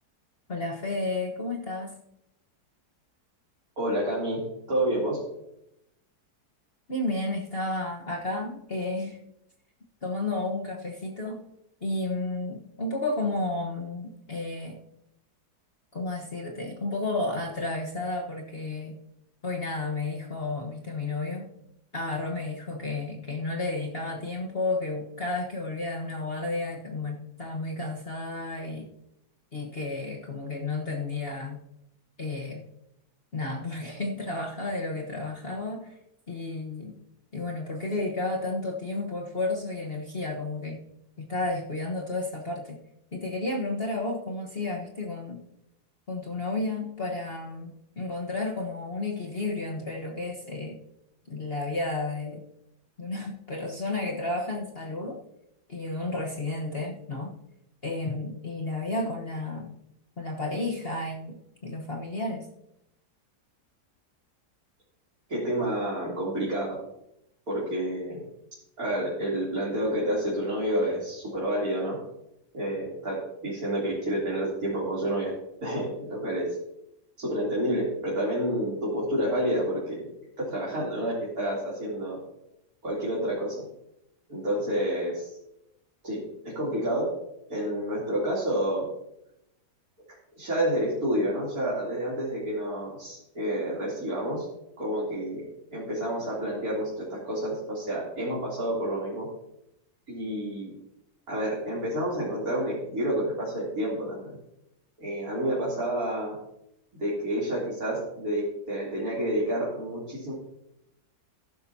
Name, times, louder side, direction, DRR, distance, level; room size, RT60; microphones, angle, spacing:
voice 1, 0.5-2.0 6.9-9.2 10.0-11.4 11.8-14.8 15.9-19.0 19.4-21.5 21.9-28.9 29.5-31.6 32.2-32.6 33.3-36.0 36.3-37.0 37.3-40.8 41.2-42.8 43.1-45.4 46.1-50.8 51.3-52.4 53.0-55.2 55.7-57.4 57.8-59.8 60.2-62.5, left 2 dB, 40° left, -1 dB, 1.5 m, -32 dB
voice 2, 3.8-5.2 65.3-66.8 67.5-68.2 68.8-72.0 72.5-76.6 77.2-80.1 80.4-82.2 82.8-83.6 84.3-85.3 86.0-87.2 87.5-88.9 90.4-94.5 94.8-95.4 95.7-99.3 100.1-100.7 101.3-104.4 105.0-106.4 107.0-110.3, right 1 dB, 60° right, -7 dB, 3.8 m, -29 dB
15.0 x 12.0 x 2.8 m, 0.82 s
omnidirectional pair, 1.7 m